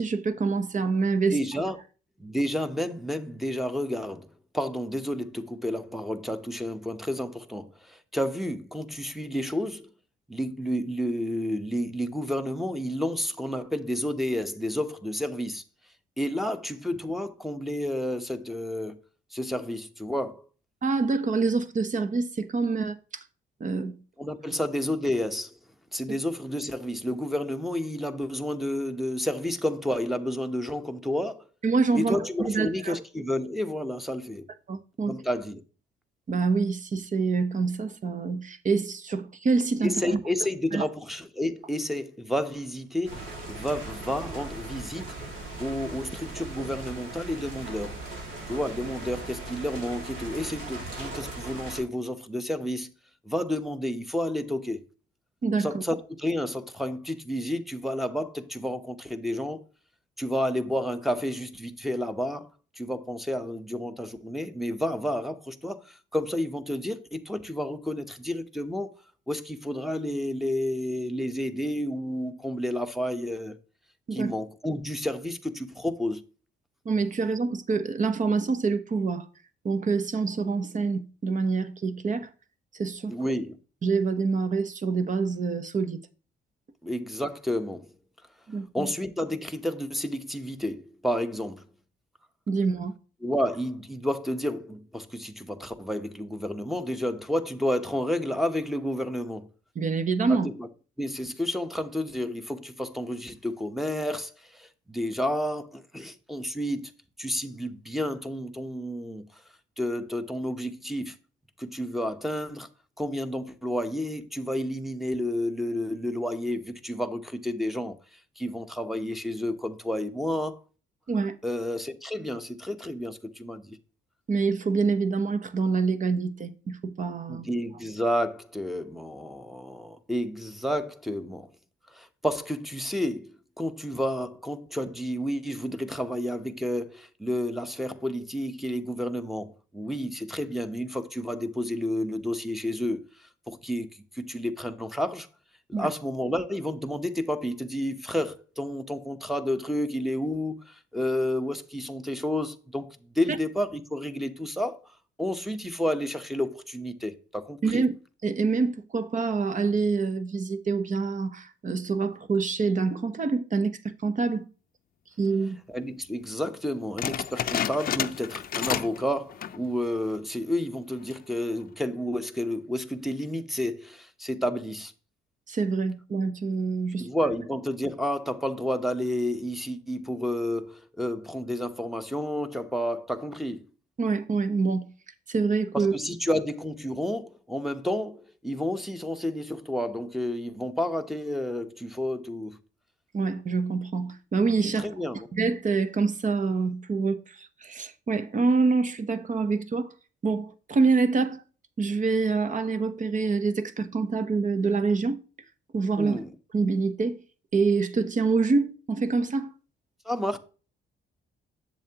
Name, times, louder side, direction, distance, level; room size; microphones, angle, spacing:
voice 1, 0.0-1.4 20.8-23.2 23.6-24.0 31.6-33.0 34.7-35.2 36.3-40.2 40.7-40.8 55.4-55.8 74.1-74.3 76.8-79.3 79.6-82.3 82.7-83.2 83.8-86.0 88.5-88.9 92.5-92.9 99.7-100.5 121.1-121.4 124.3-127.5 145.7-145.9 157.6-157.9 158.2-164.5 165.2-165.6 175.5-177.1 184.0-184.9 185.3-185.9 193.1-194.9 195.3-199.9 200.2-201.4 201.8-205.2 205.7-206.2 206.5-207.2 207.5-209.5, right 4 dB, 40° right, 1.0 m, -26 dB
voice 2, 1.3-1.8 2.2-4.3 4.5-9.9 10.3-15.6 16.2-19.0 19.3-20.4 24.2-25.5 25.9-31.4 31.9-34.5 35.1-35.6 39.8-45.2 45.6-48.0 48.5-52.9 53.2-54.8 55.6-59.6 60.2-62.5 62.8-68.9 69.3-73.6 74.1-76.2 83.1-83.6 86.8-87.9 88.7-91.7 93.2-99.5 100.3-100.7 101.0-106.9 107.2-109.3 109.8-111.2 111.6-112.7 113.0-118.0 118.4-120.6 121.4-123.8 127.3-131.5 131.9-143.9 144.1-145.3 145.7-154.8 155.2-157.8 165.7-174.9 177.0-183.6 185.7-192.6 194.8-195.3 206.0-206.3 210.0-210.4, left 1 dB, ahead, 1.0 m, -30 dB
sound 1, 43.0-51.8, right 2 dB, 85° right, 3.5 m, -39 dB
sound 2, 167.0-169.0 169.3-169.7 170.1-170.2 170.9-171.3, left 9 dB, 45° left, 0.5 m, -30 dB
7.6 x 7.3 x 2.9 m
cardioid pair, 90°, 20 cm